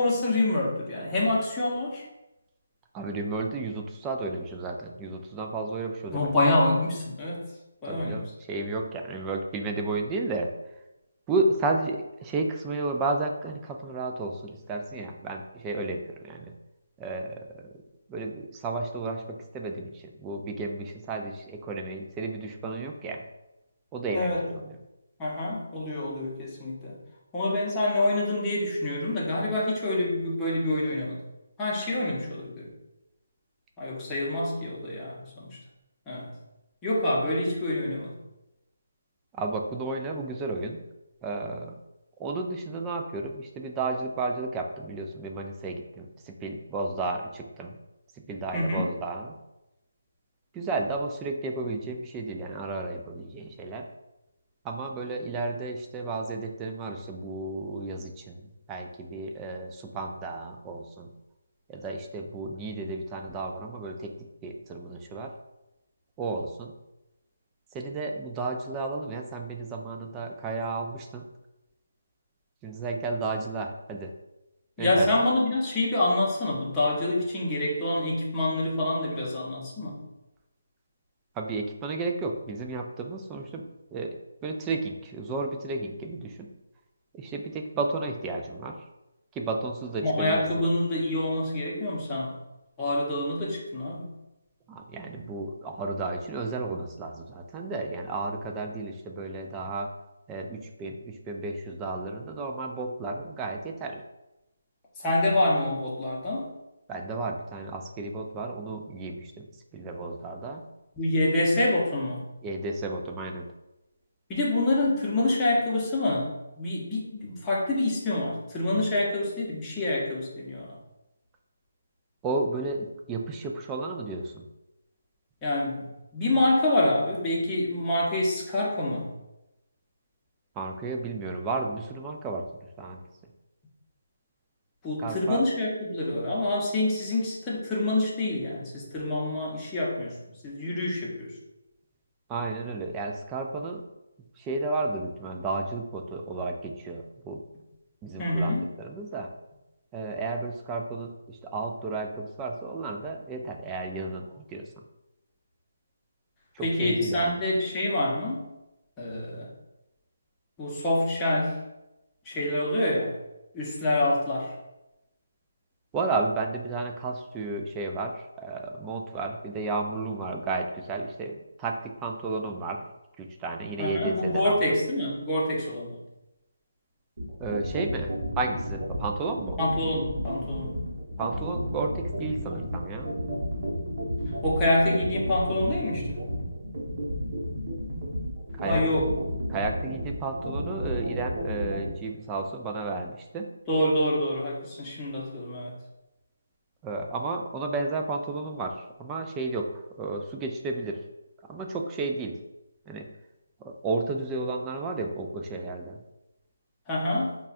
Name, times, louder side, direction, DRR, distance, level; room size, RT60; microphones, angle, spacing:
voice 1, 0.0-2.1 6.1-7.5 7.8-8.2 24.1-24.4 25.2-27.0 27.3-31.2 31.6-32.7 33.8-35.6 36.1-36.3 36.8-38.1 48.5-48.9 74.8-80.0 90.0-92.4 92.8-94.0 105.0-106.5 111.0-112.2 114.3-120.8 125.4-125.9 126.1-129.1 134.8-140.2 140.4-141.3 148.2-148.7 156.6-158.5 159.0-159.5 160.6-161.6 162.2-163.2 163.5-164.5 173.8-176.0 179.6-180.8 184.4-186.2 188.7-189.1 193.7-195.8 206.9-207.4, left 1 dB, 15° left, -6 dB, 0.8 m, -26 dB
voice 2, 2.9-6.3 7.8-10.5 11.3-16.5 17.0-17.7 18.1-23.2 23.9-24.8 39.3-40.8 41.2-41.8 42.2-47.8 48.3-49.4 50.5-53.9 54.6-61.1 61.7-64.1 64.4-65.3 66.2-66.7 67.7-71.3 72.6-74.1 74.8-75.1 81.3-83.6 83.9-86.5 87.1-88.8 89.3-90.4 94.7-99.9 100.3-104.0 106.9-110.7 112.4-113.5 122.2-124.4 130.6-133.0 135.0-135.4 142.3-143.8 144.4-147.4 148.0-149.3 149.9-154.8 156.5-157.4 165.9-172.8 173.2-174.6 177.4-179.6 181.2-183.1 188.6-189.1 189.5-193.5 196.8-201.0 201.5-202.4 202.9-203.1 203.6-206.0, right 3 dB, 15° right, 2 dB, 0.3 m, -32 dB
sound 1, 177.2-191.9, equal, 50° right, 1.1 m, -31 dB
5.3 x 2.3 x 2.5 m, 0.96 s
figure-of-eight pair, 165°, 0 cm